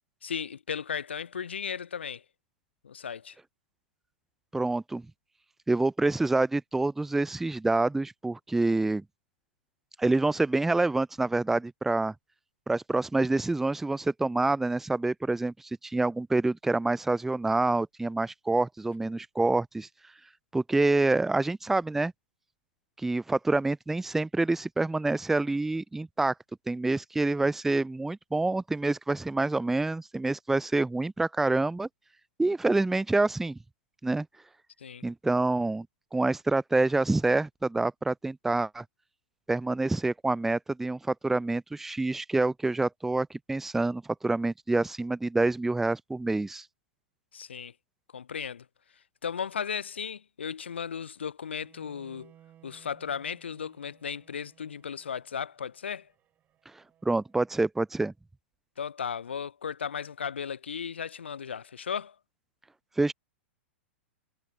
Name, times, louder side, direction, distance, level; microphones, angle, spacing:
voice 1, 0.2-2.2 2.8-3.4 34.8-35.0 47.3-47.7 48.1-48.6 49.2-52.3 52.6-56.1 58.8-62.1, left 7 dB, 70° left, 0.6 m, -35 dB
voice 2, 4.5-5.1 5.7-9.0 10.0-12.1 12.7-19.9 20.5-22.1 23.0-26.3 26.7-31.9 32.4-33.6 34.0-34.3 35.0-35.9 36.1-38.8 39.5-46.6 57.0-58.1 63.0-63.1, right 2 dB, 5° right, 0.3 m, -27 dB
Bowed string instrument, 51.6-57.6, right 11 dB, 25° right, 7.6 m, -61 dB
figure-of-eight pair, 100°, 6 cm